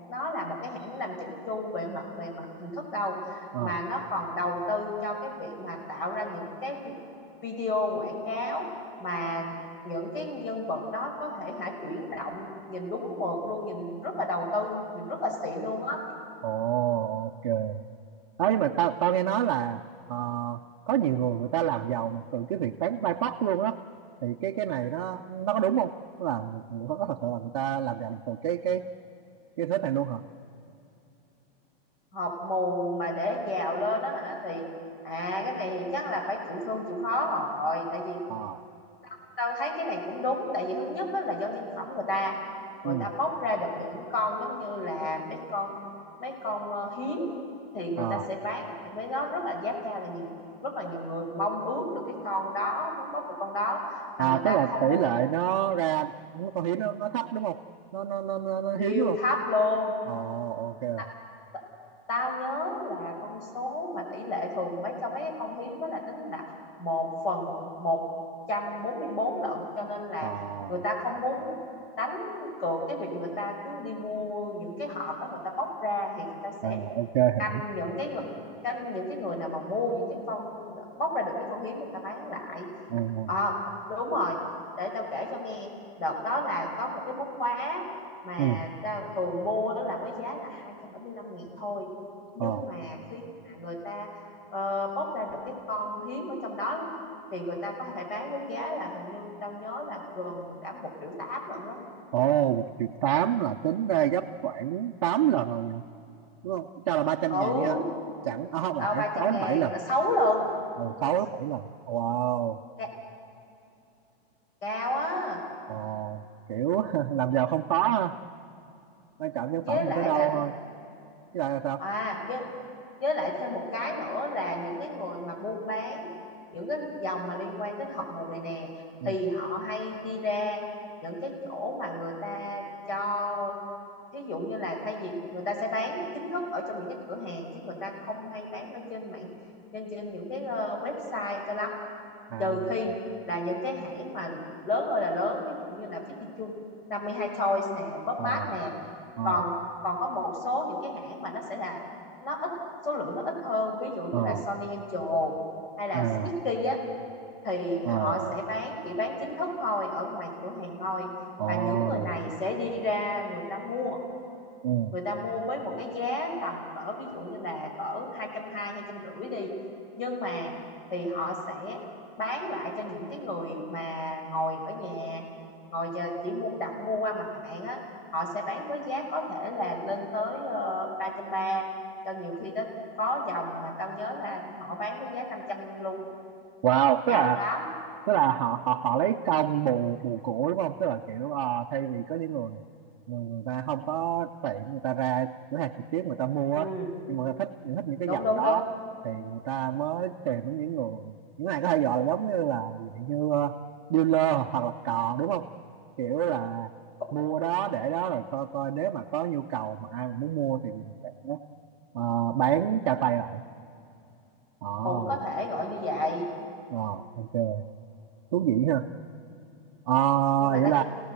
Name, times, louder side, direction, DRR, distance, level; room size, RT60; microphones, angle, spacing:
voice 1, 0.1-6.9 7.4-8.7 9.0-9.5 9.8-16.0 32.1-34.6 35.0-38.2 39.4-42.4 42.8-45.8 46.2-47.3 47.7-50.3 50.6-55.1 58.8-59.9 61.0-61.1 62.1-66.4 66.8-68.0 68.5-70.3 70.7-71.6 72.0-76.8 77.4-78.3 78.6-82.7 83.3-83.6 83.9-84.4 84.8-85.7 86.0-87.8 88.2-91.9 92.3-94.1 94.5-96.9 97.3-101.8 107.3-107.9 108.8-110.5 112.8-112.9 114.6-115.4 119.6-120.4 121.8-122.5 123.0-126.1 126.5-128.7 129.0-130.6 131.0-133.6 134.1-139.3 139.7-141.7 142.4-142.9 143.3-146.5 146.9-148.8 149.2-151.8 152.2-152.5 152.8-155.3 155.8-156.8 157.4-161.1 161.5-164.0 164.9-169.5 170.0-170.5 170.9-171.8 172.2-175.2 175.7-177.8 178.1-181.7 182.0-182.7 183.0-186.1 187.1-187.7 196.5-196.9 198.1-198.6 207.0-207.1 214.8-216.3 220.4-220.7, left 1 dB, 60° left, 2 dB, 5.7 m, -31 dB
voice 2, 16.4-17.8 18.4-19.8 20.1-23.8 24.2-25.9 26.2-28.9 29.6-30.2 38.3-38.6 42.8-43.1 48.0-48.3 54.2-57.6 57.9-59.2 60.1-61.0 70.2-70.8 76.6-77.6 82.9-83.3 88.4-88.6 92.4-92.7 102.1-105.8 106.4-107.8 108.3-109.7 110.8-112.6 115.7-116.2 116.5-118.2 119.2-120.5 121.3-121.8 129.0-129.2 142.3-142.7 148.2-148.5 149.2-149.5 154.1-154.4 155.9-156.3 157.8-158.3 161.4-162.2 164.6-164.9 186.6-187.4 188.1-192.6 193.1-196.7 197.1-198.6 199.0-203.5 203.9-205.5 206.0-206.7 207.1-211.4 211.9-213.4 214.6-215.2 216.7-217.6 218.3-218.9 219.9-220.8, right 11 dB, 35° right, 1 dB, 0.5 m, -28 dB
27.5 x 18.0 x 8.2 m, 2.8 s
supercardioid pair, 175°, 30 cm